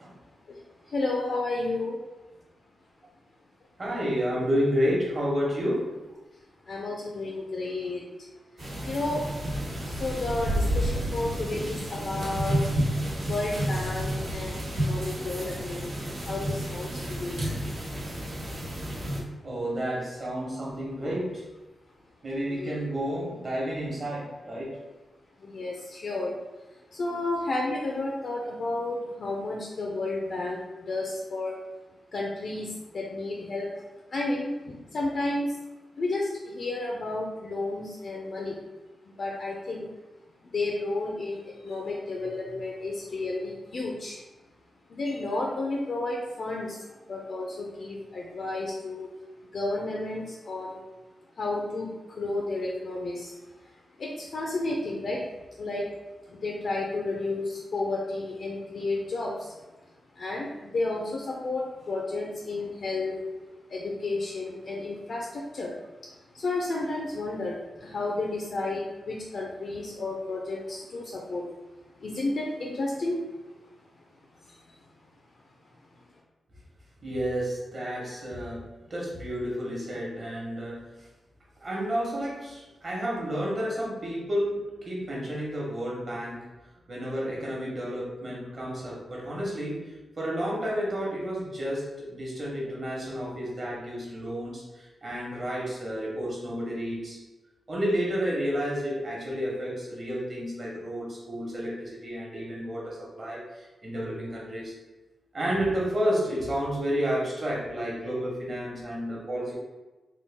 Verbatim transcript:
Hello, how are you? Hi, I'm doing great. How about you? I'm also doing great. You know, so the discussion for today is about World Bank and economic development and how it responds to doing. Oh, that sounds something great. Maybe we can Hmm. go dive in inside, right? Yes, sure. So, have you ever thought about how much the World Bank does for countries that need help? I mean, sometimes we just hear about loans and money, but I think their role in economic development is really huge. They not only provide funds but also give advice to governments on how to grow their economies. It's fascinating, right? Like they try to reduce poverty and create jobs. And they also support projects in health, education, and infrastructure. So I sometimes wonder how they decide which countries or projects to support. Isn't that interesting? Yes, that's uh, that's beautifully said, and uh, and also like s- I have learned that some people keep mentioning the World Bank whenever economic development comes up. But honestly, for a long time I thought it was just distant international office that gives loans and writes uh, reports nobody reads. Only later I realized it actually affects real things like roads, schools, electricity, and even water supply in developing countries. And at the first, it sounds very abstract, like global finance and uh, policy.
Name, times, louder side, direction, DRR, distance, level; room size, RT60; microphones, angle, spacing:
voice 1, 0.9-2.0 6.7-8.0 8.8-9.2 9.8-12.6 13.3-15.9 16.2-17.4 19.2-19.3 22.5-22.7 25.4-26.3 26.9-31.6 32.1-33.7 34.1-35.6 36.0-38.6 39.0-39.9 40.5-44.2 44.9-49.1 49.5-50.8 51.4-53.3 54.0-55.2 55.6-55.9 56.3-59.5 60.2-63.2 63.7-65.7 66.3-71.4 72.0-73.3 74.5-74.6, left 2 dB, 55° left, -2 dB, 0.5 m, -32 dB
voice 2, 3.8-5.9 19.4-21.4 22.2-24.8 77.0-80.8 81.6-86.5 86.9-97.2 97.7-104.7 105.3-109.6, equal, 35° right, -4 dB, 1.2 m, -31 dB
sound 1, 8.6-19.2, equal, 60° right, 1.2 m, -30 dB
3.8 x 2.2 x 3.5 m, 1.1 s
wide cardioid pair, 145°, 0 cm